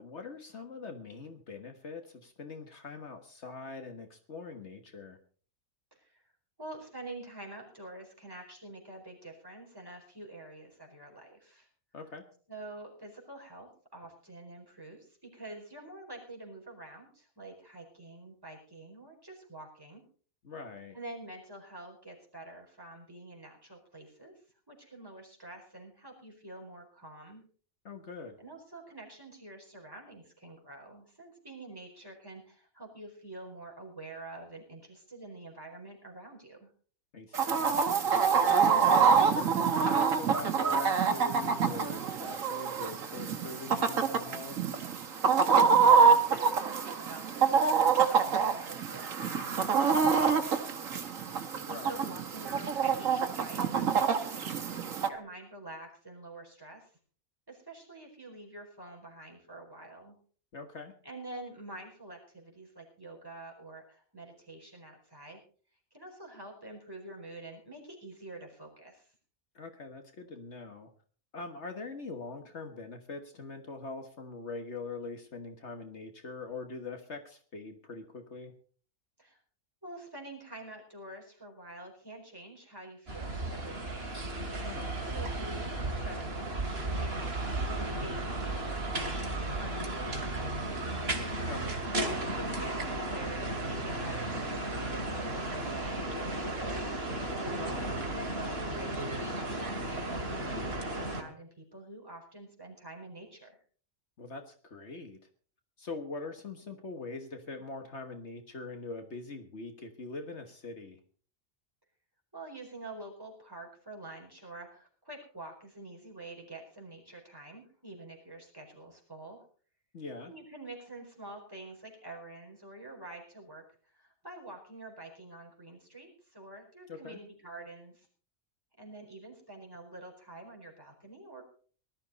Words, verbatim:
What are some of the main benefits of spending time outside and exploring nature? Well, spending time outdoors can actually make a big difference in a few areas of your life. Okay. So, physical health often improves because you're more likely to move around, like hiking, biking, or just walking. Right. And then mental health gets better from being in natural places, which can lower stress and help you feel more calm. Oh, good. And also, connection to your surroundings can grow, since being in nature can help you feel more aware of and interested in the environment around you. I see. So, what are some examples of examples where sports or physical health activities make a big difference? So, walking or hiking outside can help your mind relax and lower stress, especially if you leave your phone behind for a while. Okay. And then mindful activities like yoga or meditation outside can also help improve your mood and make it easier to focus. Okay, that's good to know. Um, are there any long-term benefits to mental health from regularly spending time in nature, or do the effects fade pretty quickly? Well, spending time outdoors for a while can change how you feel. Oh, So, mood, stress levels, and energy can fade quickly, but mental health stays steady. And long term clarity and better decision making can stay with you for years. oh, So, I do want to share some positive benefits found in people who often spend time in nature. well, that's great. So, what are some simple ways to fit more time in nature into a busy week if you live in a city? Well, using a local park for lunch or a quick walk is an easy way to get some nature time, even if your schedule's full. Yeah. And you can mix in small things like errands or your ride to work by walking or biking on green streets or through Okay. community gardens. And then even spending a little time on your balcony or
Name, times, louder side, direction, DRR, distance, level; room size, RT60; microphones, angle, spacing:
voice 1, 0.0-5.2 11.9-12.2 20.4-21.0 27.8-28.4 37.1-37.8 38.3-44.6 51.5-52.1 60.5-60.9 69.5-70.9 71.3-78.5 84.6-84.9 91.5-91.8 97.5-98.0 104.2-105.2 105.8-111.0 119.9-120.3 126.9-127.2, left 3 dB, 60° left, 6 dB, 1.7 m, -43 dB
voice 2, 5.9-6.2 6.6-11.7 12.5-20.0 20.9-24.3 24.7-27.4 28.4-36.7 45.6-51.1 51.6-56.9 57.5-60.2 61.0-65.4 65.9-69.1 79.2-79.4 79.8-84.1 85.1-91.2 92.0-96.9 98.0-103.6 112.3-119.4 120.2-128.1 128.8-131.4, right 2 dB, 15° right, -1 dB, 4.6 m, -47 dB
Chicken rooster, 37.3-55.1, right 6 dB, 90° right, 1.6 m, -26 dB
sound 1, 83.1-101.2, right 2 dB, 50° right, 2.6 m, -34 dB
19.0 x 12.5 x 4.0 m, 0.43 s
omnidirectional pair, 1.3 m